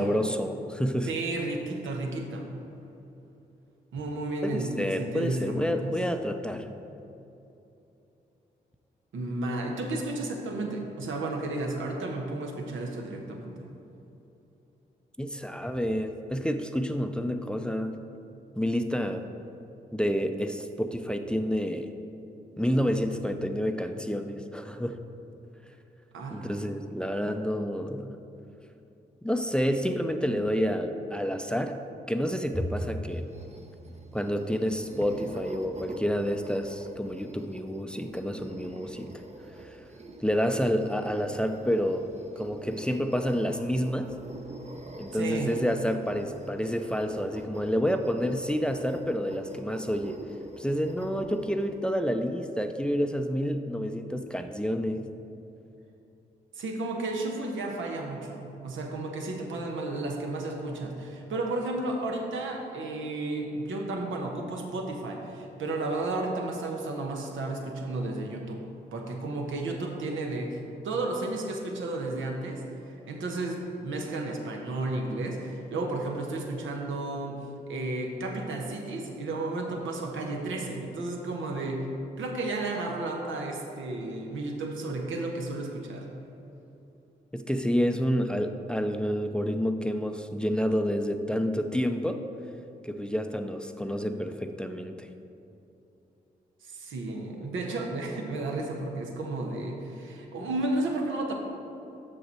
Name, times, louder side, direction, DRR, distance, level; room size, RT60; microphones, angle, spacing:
voice 1, 0.0-1.1 4.4-6.7 15.2-18.0 18.6-19.2 19.9-21.9 22.6-25.0 26.3-28.1 29.2-31.8 32.1-33.3 34.1-39.1 39.6-39.9 40.2-42.0 42.4-44.1 45.0-50.2 50.6-55.1 87.3-92.3 92.8-95.1, equal, 5° left, 7 dB, 0.5 m, -29 dB
voice 2, 1.1-2.5 3.9-5.9 9.1-13.7 26.1-26.5 45.1-45.6 56.5-68.6 68.9-81.9 82.2-86.1 96.6-101.3, right 2 dB, 75° right, 1 dB, 1.0 m, -33 dB
sound 1, 33.1-51.8, right 2 dB, 35° right, 0.8 m, -45 dB
6.6 x 6.4 x 4.4 m, 2.9 s
supercardioid pair, 40°, 20 cm